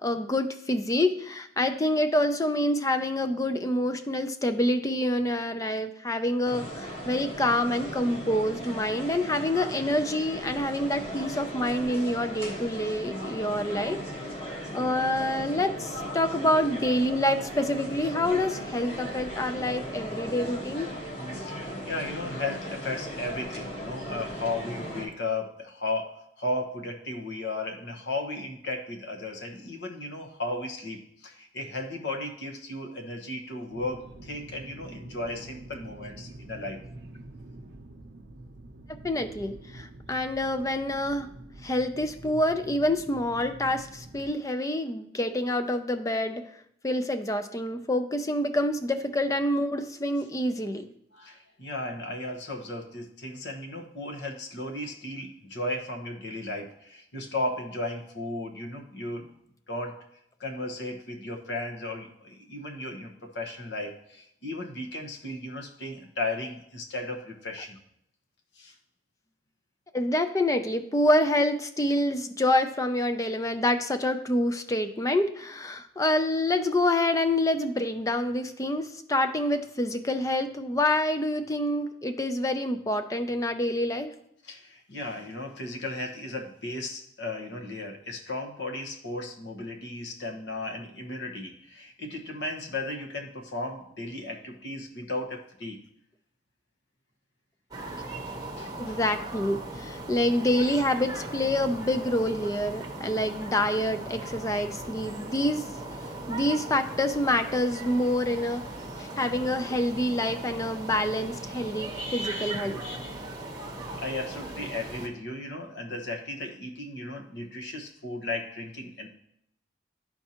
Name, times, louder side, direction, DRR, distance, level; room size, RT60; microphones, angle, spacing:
voice 1, 0.0-14.0 14.4-20.9 39.0-41.3 41.6-46.5 46.8-50.9 69.9-84.1 98.8-105.7 106.3-108.7 109.0-112.8, left 1 dB, 20° left, 9 dB, 0.4 m, -27 dB
Messe - Gang durch Halle deutsch, 6.4-25.1, equal, 35° left, 1.3 m, -37 dB
voice 2, 21.3-36.8 51.1-59.3 59.7-60.0 60.4-67.8 68.5-68.8 84.4-95.8 98.6-99.0 112.0-113.2 113.8-119.1, left 2 dB, 70° left, 3 dB, 1.1 m, -35 dB
sound 1, 33.7-44.3, right 2 dB, 65° right, 0.6 m, -46 dB
sound 2, 97.7-115.1, right 2 dB, 20° right, 0.8 m, -38 dB
12.0 x 4.5 x 2.9 m, 0.75 s
head